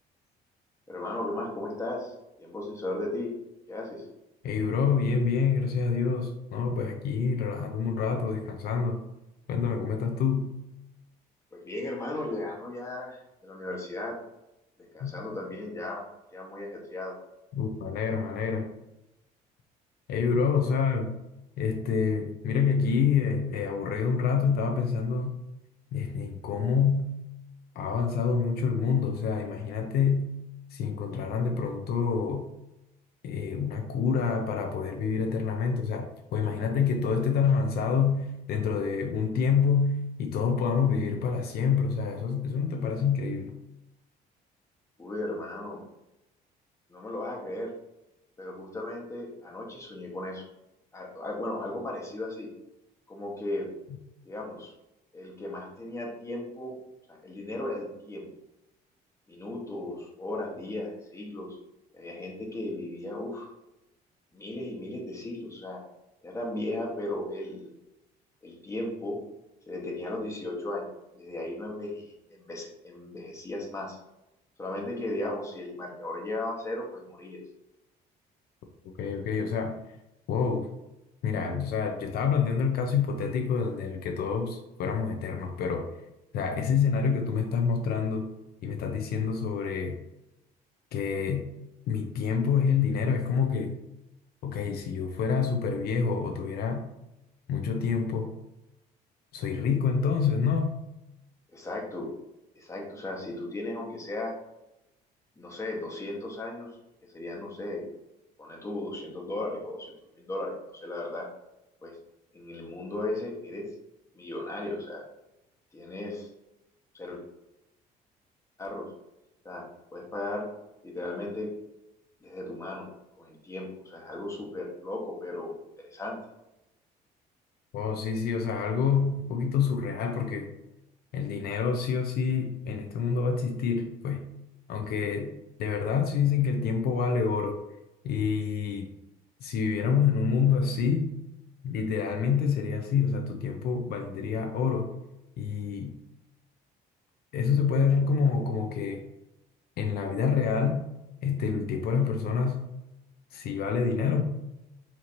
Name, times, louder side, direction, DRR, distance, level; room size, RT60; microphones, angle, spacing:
voice 1, 0.9-3.3 3.7-4.1 11.5-14.1 14.9-16.0 16.3-17.1 45.0-45.8 46.9-47.7 48.4-50.4 50.9-52.5 53.1-53.7 54.2-54.7 55.1-56.7 57.1-58.3 59.3-61.6 61.9-63.5 64.3-65.8 66.2-67.7 68.4-69.2 69.7-70.9 71.1-74.0 74.6-77.4 101.5-102.1 102.6-104.3 105.4-106.8 107.1-107.9 108.4-111.3 111.8-112.0 112.3-113.6 114.1-115.1 115.7-116.3 116.9-117.2 118.6-118.8 119.4-119.6 119.9-120.5 120.8-121.5 122.2-122.9 123.2-125.6 125.9-126.2, left 2 dB, 15° left, -1 dB, 1.0 m, -36 dB
voice 2, 4.4-9.0 9.5-10.5 15.0-15.1 17.5-18.7 20.1-21.1 21.6-25.4 25.9-27.1 27.8-30.3 30.7-32.5 33.2-43.5 79.0-79.8 80.3-80.7 81.2-85.9 86.3-88.3 88.6-90.0 90.9-91.5 91.9-93.7 94.4-96.9 97.5-98.3 99.3-100.7 127.7-130.5 131.1-134.3 134.7-135.3 135.6-137.5 138.0-138.9 139.4-141.2 141.6-144.9 145.4-146.0 147.3-149.0 149.8-150.9 151.2-152.6 153.3-154.2, left 6 dB, 65° left, 3 dB, 0.5 m, -27 dB
4.4 x 2.8 x 2.5 m, 0.92 s
cardioid pair, 110°, 17 cm